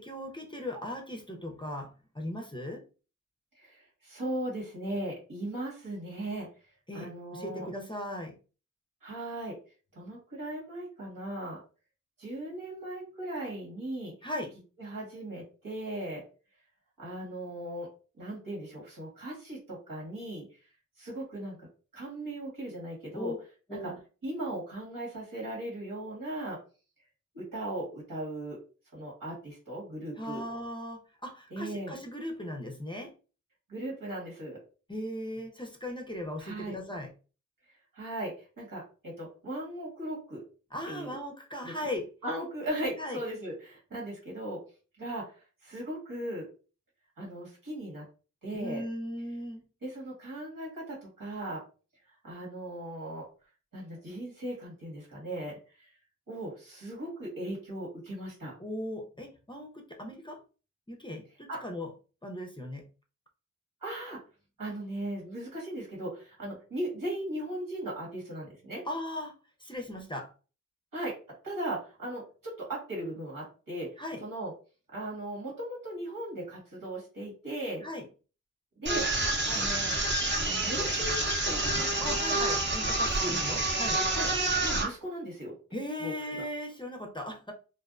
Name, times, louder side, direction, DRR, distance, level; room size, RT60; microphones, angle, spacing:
voice 1, 0.0-2.8 6.9-8.4 14.2-14.5 23.1-23.4 23.7-24.0 30.2-33.1 34.9-37.1 40.7-42.1 43.0-43.2 48.5-49.7 58.6-60.4 60.9-61.9 62.2-62.9 68.9-69.3 69.6-70.3 74.0-74.2 77.8-78.1 82.0-84.0 85.7-87.5, left 1 dB, 15° left, 2 dB, 0.5 m, -38 dB
voice 2, 3.6-6.5 6.9-7.7 9.0-9.6 9.9-11.6 12.2-14.1 14.8-16.2 17.0-17.9 18.2-20.5 21.0-21.7 21.9-23.3 23.7-23.9 24.2-26.6 27.3-28.6 28.9-30.4 31.5-31.9 33.7-34.6 36.4-36.8 37.9-40.4 40.9-41.1 41.6-41.7 42.2-44.6 45.0-46.5 47.2-48.0 48.4-48.8 49.8-51.6 52.2-53.3 53.7-55.9 56.3-58.5 61.5-61.6 63.8-64.2 64.6-68.9 70.9-71.1 71.4-73.9 74.2-74.5 74.9-77.8 78.8-80.0 80.4-82.1 83.2-83.4 84.1-84.3 84.6-85.5 86.0-86.4, right 1 dB, 85° right, -4 dB, 1.4 m, -38 dB
sound 1, 78.8-84.9, right 2 dB, 35° right, 0.6 m, -28 dB
2.6 x 2.1 x 2.4 m, 0.35 s
wide cardioid pair, 70°, 32 cm